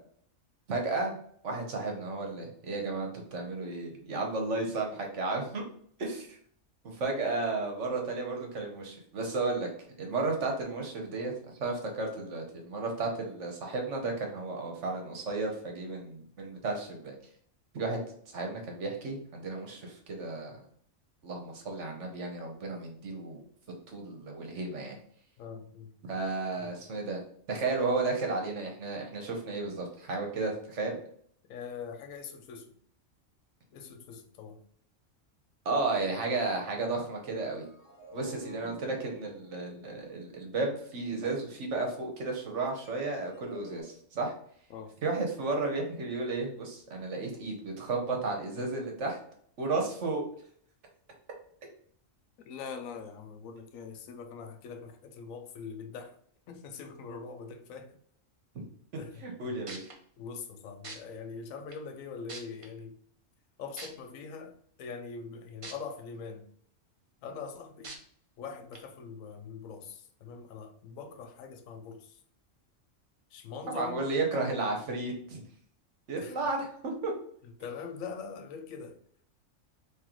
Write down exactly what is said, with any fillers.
فجأة واحد صاحبنا هو اللي ايه يا جماعة انتوا بتعملوا ايه؟ يا عم الله يسامحك يا عم. وفجأة مرة تانية برضو كان المشرف. بس أقول لك المرة بتاعت المشرف ديت عشان أنا افتكرت دلوقتي، المرة بتاعت ال- صاحبنا ده كان هو هو فعلا قصير فجه من من بتاع الشباك. في واحد صاحبنا كان بيحكي عندنا مشرف كده، اللهم صل على النبي، يعني ربنا مديله في الطول والهيبة يعني. اه. فا اسمه ايه ده، تخيل وهو داخل علينا احنا احنا شفنا ايه بالظبط؟ حاول كده تتخيل. آه، حاجة اسود في اسود، اسود في اسود طبعا. اه يعني حاجة حاجة ضخمة كده قوي. بص يا سيدي، انا قلت لك ان ال- ال- ال- الباب فيه ازاز وفيه بقى فوق كده شراع شوية كله ازاز، صح؟ اه. في واحد في بره بيحكي بيقول ايه، بص انا لقيت ايد بتخبط على الازاز اللي تحت وراس فوق. لا لا يا عم، بقول لك ايه، سيبك، انا هحكي لك من حكاية المواقف اللي بتضحك. سيبك من الرعب ده، كفاية. قول يا باشا. بص يا صاحبي، يعني مش عارف اجيب لك ايه ولا ايه يعني. ابسط ما فيها يعني، يعني اضعف الايمان. انا يا صاحبي واحد بخاف من من البراس، تمام، انا بكره حاجه اسمها البرص. مش طبعا منظره. واللي يكره العفريت يطلع له. تمام، لا لا لا، غير كده.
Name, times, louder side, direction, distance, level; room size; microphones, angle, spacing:
voice 1, 0.7-1.2 1.4-5.6 6.0-6.4 6.8-9.7 10.0-11.3 11.6-17.1 17.7-18.0 18.3-20.6 21.2-23.4 23.9-25.0 26.1-27.2 27.5-31.0 35.6-37.7 38.1-44.3 45.0-49.2 49.6-50.2 58.5-58.6 59.2-59.9 73.7-75.4 76.1-77.1, right 3 dB, 65° right, 1.2 m, -33 dB
voice 2, 25.4-26.0 26.6-26.8 31.5-32.8 33.7-34.6 44.7-45.0 52.5-56.1 56.5-58.0 58.9-59.6 60.2-63.0 63.6-66.5 67.2-68.0 68.4-72.2 73.3-74.1 76.2-76.4 77.4-79.0, left 5 dB, 90° left, 1.0 m, -43 dB
sound 1, 37.5-41.7 42.7-43.8, left 2 dB, 60° left, 1.3 m, -51 dB
sound 2, 59.3-59.4 59.7-59.9 60.8-61.0 61.7-61.8 62.3-62.7 63.8-63.9 65.6-65.7 66.2-66.3 67.8-68.0 68.7-68.8, right 3 dB, 35° right, 0.5 m, -41 dB
3.8 x 3.1 x 3.0 m
omnidirectional pair, 1.3 m